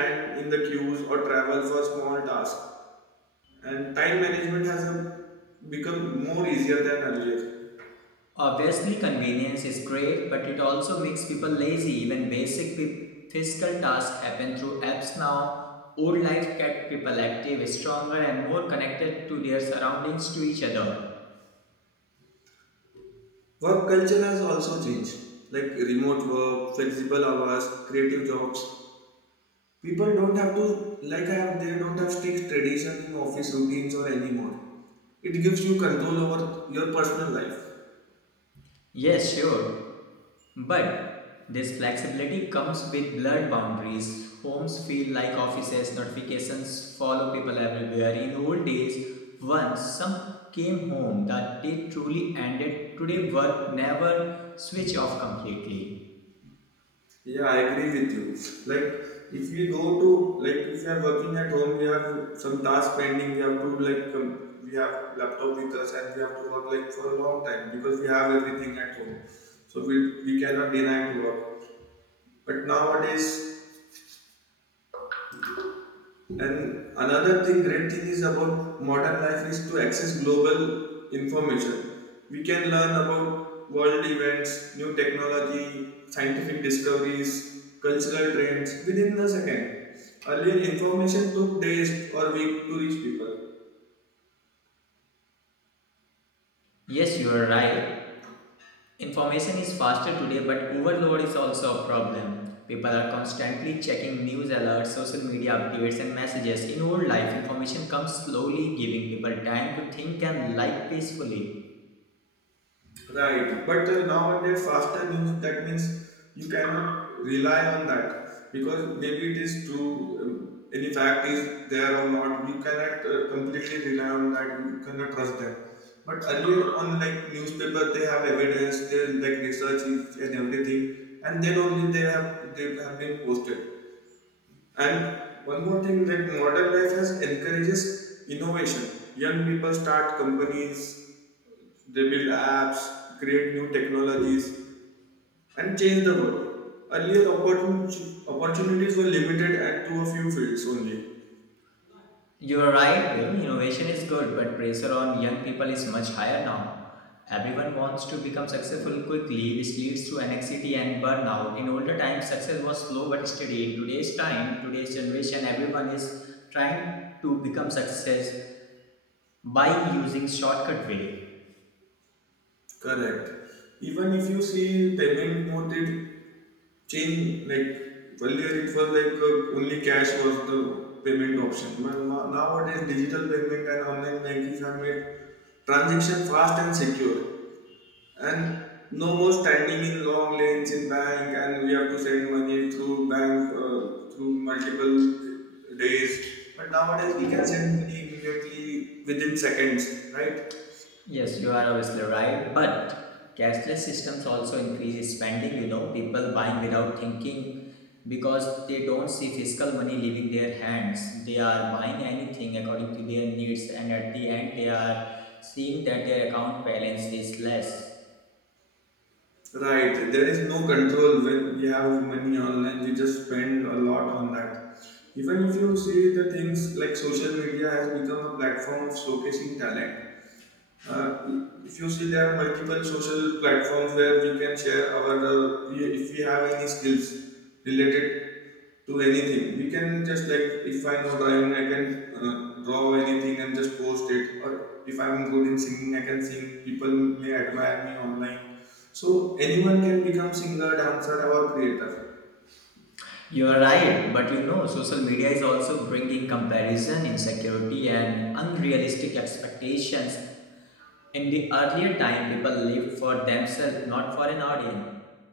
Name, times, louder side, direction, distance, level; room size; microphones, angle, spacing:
voice 1, 0.0-2.6 3.6-5.1 5.6-7.9 23.6-25.2 25.5-28.7 29.8-34.6 35.2-37.6 54.8-54.9 57.3-69.2 69.7-71.4 72.5-73.4 74.9-75.9 76.3-80.8 81.1-81.9 82.3-85.9 86.1-87.4 87.8-89.8 90.2-93.4 98.2-98.4 113.0-116.1 116.4-118.2 118.5-125.6 126.1-130.9 131.2-133.6 134.7-135.1 135.4-138.0 138.3-140.9 141.9-142.9 143.2-144.6 145.6-146.5 146.9-151.0 172.8-173.4 173.8-176.1 176.9-177.8 178.2-185.1 185.7-187.3 188.2-188.6 188.9-200.4 219.5-230.0 230.8-237.1 237.6-238.2 238.9-248.5 248.9-252.1 252.5-252.6 260.8-260.9, right 1 dB, 45° right, 1.0 m, -26 dB
voice 2, 8.4-12.9 13.3-15.5 16.0-21.0 22.9-23.0 38.9-39.7 40.6-41.0 41.5-49.1 49.4-50.2 50.5-54.2 54.6-55.9 96.9-97.9 98.6-98.7 99.0-102.4 102.7-111.5 113.1-113.2 151.9-152.1 152.4-156.7 157.3-166.1 166.5-166.8 167.2-168.3 169.4-171.1 189.1-189.2 197.1-197.6 201.1-202.8 203.4-207.6 208.0-217.9 225.4-225.5 230.8-230.9 253.0-260.2 261.1-264.8, left 1 dB, 75° left, 1.5 m, -27 dB
7.8 x 7.3 x 5.8 m
head